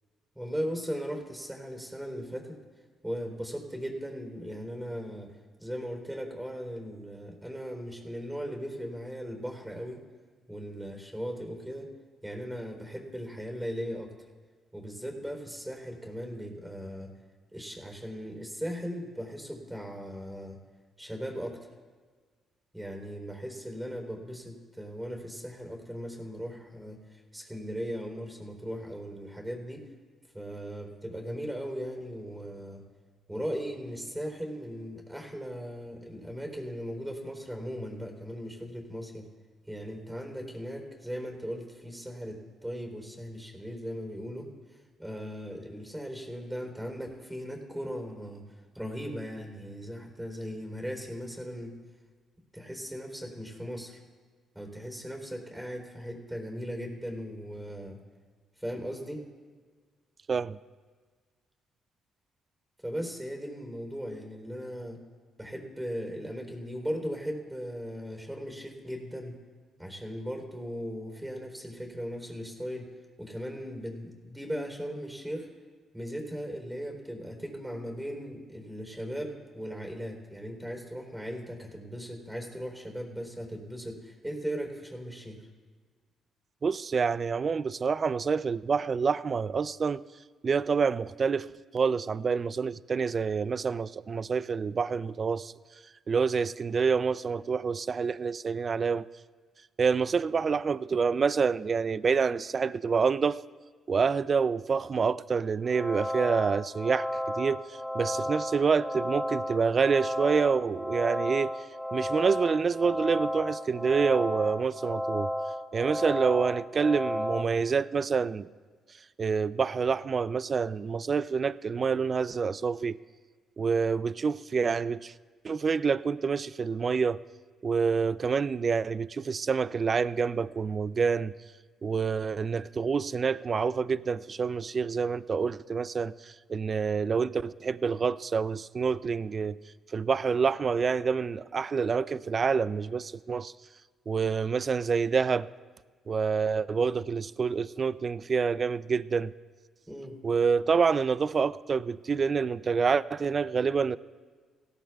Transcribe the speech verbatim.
والله بص، انا روحت الساحل السنه اللي فاتت واتبسطت جدا. يعني انا زي ما قلت لك، اه انا ال- أنا مش من النوع اللي بيفرق معايا البحر قوي والشواطئ وكده. يعني انا بحب الحياه الليليه اكتر، وبالذات بقى في الساحل كمان بيبقى الش... عشان الساحل بحسه بتاع شباب اكتر. يعني بحس ان انا بتبسط وانا في الساحل اكتر، مثلا بروح اسكندرية او مرسى مطروح او الحاجات دي، فبتبقى جميلة قوي يعني و... ورأيي ان الساحل من احلى الاماكن اللي موجودة في مصر عموما بقى، كمان مش فكرة مصيف. يعني انت عندك هناك زي ما انت قلت في الساحل الطيب والساحل الشرير زي ما بيقولوا. آه الساحل الشرير ده انت عندك في هناك قرى رهيبة، يعني زي حتى زي مراسي مثلا، تحس نفسك مش في مصر، او تحس نفسك قاعد في حتة جميلة جدا و فاهم قصدي. فاهم. فبس هي دي الموضوع، يعني اللي انا بحب الاماكن دي، وبرضه بحب شرم الشيخ جدا عشان برضه فيها نفس الفكرة ونفس الستايل. وكمان بت- دي بقى شرم الشيخ ميزتها اللي هي بتبقى تجمع ما بين الشباب والعائلات. يعني انت عايز تروح مع عيلتك هتتبسط، عايز تروح شباب بس هتتبسط. انت ايه رايك في شرم الشيخ؟ بص يعني عموما بصراحة مصايف البحر الأحمر أصلا ليها طابع مختلف خالص عن باقي المصايف التانية، زي مثلا مص- مصايف البحر المتوسط اللي هو زي اسكندرية ومرسى مطروح والساحل اللي احنا لسه قايلين عليهم. هي المصايف البحر الأحمر بتبقى مثلا يعني بعيد عن الساحل، بتبقى أنضف وأهدى وفخمة أكتر، لأن هي بيبقى فيها سياح كتير. بس في نفس الوقت ممكن تبقى غالية شوية، ويعني إيه، مش مناسبة للناس برضه اللي هي بتروح اسكندرية ومرسى مطروح. يعني مثلا لو هنتكلم مميزات مثلا آه، البحر الأحمر، مثلا المصايف هناك المايه لونها أزرق صافي، وبتشوف يعني بتشوف رجلك وانت ماشي في المايه. وكمان يعني بتشوف السمك اللي عايم جنبك والمرجان. وانك تغوص هناك معروفة جدا في شرم الشيخ زي ما انت قلت مثلا، ان لو انت بتحب الغطس او السنوركلينج في البحر الاحمر، يعني ده من احلى الاماكن في العالم مش بس في مصر. ومثلا زي دهب، وبرضك السكول- السنوركلينج فيها جامد جدا. مم. وطبعا النظافة أكتر بكتير، لأن المنتجعات هناك غالبا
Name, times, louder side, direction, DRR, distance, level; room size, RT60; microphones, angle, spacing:
voice 1, 0.3-2.6 3.0-5.3 5.6-10.0 10.5-11.9 12.2-14.1 14.7-17.1 17.5-20.6 21.0-21.7 22.7-29.8 30.3-32.8 33.3-39.2 39.7-48.4 48.7-51.7 52.5-54.0 54.5-58.0 58.6-59.2 62.8-65.0 65.4-69.3 69.8-72.9 73.2-75.5 75.9-85.4 149.9-150.2, equal, 5° right, 1 dB, 3.4 m, -38 dB
voice 2, 86.6-90.0 90.4-95.5 96.1-99.1 99.8-103.4 103.9-107.1 107.4-111.5 111.9-115.3 115.7-118.5 119.2-123.0 123.6-125.1 125.4-127.2 127.6-131.3 131.8-139.6 139.9-143.5 144.1-145.5 146.1-149.3 150.2-154.0, right 5 dB, 40° right, 17 dB, 0.4 m, -27 dB
sound 1, 105.6-117.4, equal, 15° left, 0.9 m, -33 dB
19.0 x 17.0 x 2.3 m, 1.5 s
cardioid pair, 90°, 0 cm